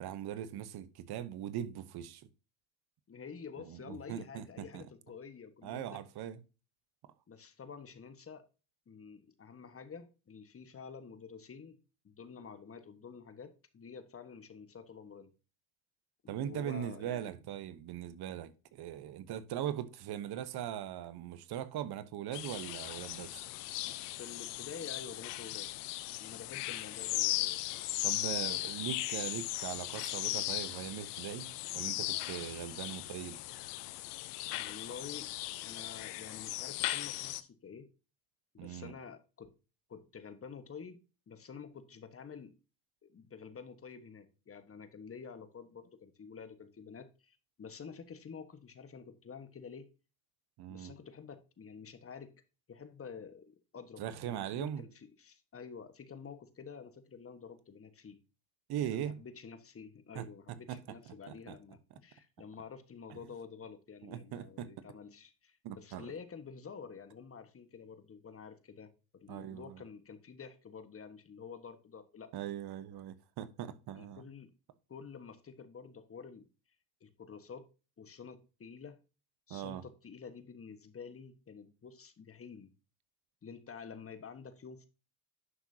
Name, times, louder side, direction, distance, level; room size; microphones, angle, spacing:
voice 1, 0.0-2.2 3.7-4.8 5.6-6.4 16.3-23.4 28.0-33.4 38.6-38.9 50.6-50.9 54.0-54.8 58.7-59.2 60.1-60.3 60.7-60.8 61.3-61.5 63.1-63.2 64.0-64.7 65.6-66.1 69.3-69.8 72.3-74.2 79.5-79.8, right 10 dB, 55° right, 1.1 m, -40 dB
voice 2, 3.1-6.0 7.3-8.4 8.9-11.8 12.0-15.3 16.2-17.3 23.9-25.7 26.2-27.6 34.6-35.3 35.6-37.9 38.5-39.5 39.9-41.0 41.3-42.5 43.0-49.9 50.7-52.3 52.7-58.2 58.8-72.3 73.9-74.5 74.9-76.5 77.0-77.7 78.0-79.0 79.5-82.7 83.4-84.9, left 6 dB, 30° left, 1.4 m, -49 dB
sound 1, 22.3-37.4, left 17 dB, 85° left, 0.8 m, -38 dB
11.0 x 6.0 x 2.8 m
supercardioid pair, 80°, 45 cm